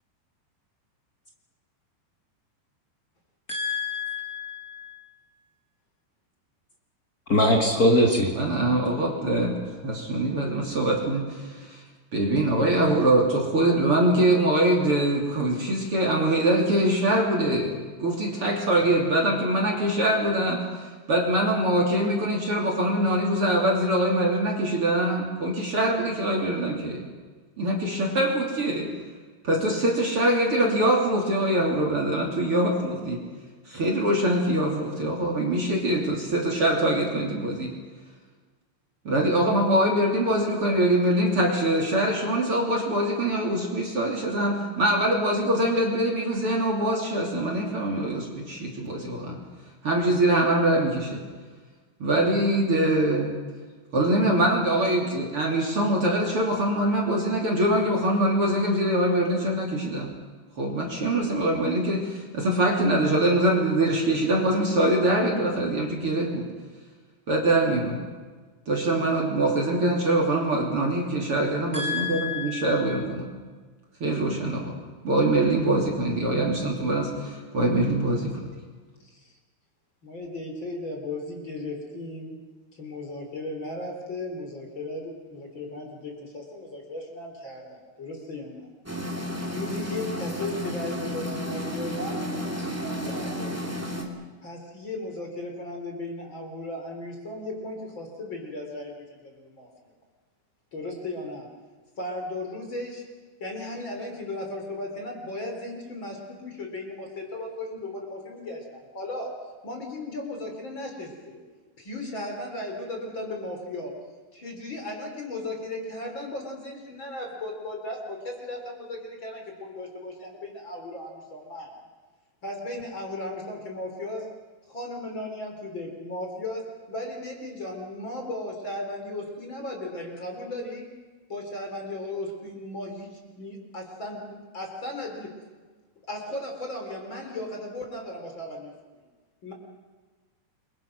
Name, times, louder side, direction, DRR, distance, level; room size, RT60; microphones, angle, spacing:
voice 1, 3.5-5.0 7.3-8.3 71.7-73.0, left 1 dB, 60° left, 0 dB, 0.9 m, -24 dB
voice 2, 8.3-9.6 9.8-11.8 12.1-27.1 27.6-28.9 29.4-33.2 33.7-37.7 39.0-49.4 49.8-51.2 52.0-53.3 53.9-60.1 60.6-66.4 67.3-68.0 68.7-73.3 74.0-74.7 75.0-78.5, right 1 dB, 35° right, -1 dB, 3.3 m, -23 dB
voice 3, 80.0-82.4 82.7-88.7 89.0-93.5 94.4-99.7 100.7-101.5 102.0-103.1 103.4-109.3 109.6-111.4 111.8-114.0 114.3-121.7 122.4-124.3 124.7-130.9 131.3-135.3 136.1-138.7 139.4-139.5, left 2 dB, 25° left, 2 dB, 3.9 m, -36 dB
sound 1, 88.8-94.0, equal, 10° right, 1.0 m, -32 dB
29.0 x 23.0 x 6.1 m, 1.4 s
omnidirectional pair, 5.3 m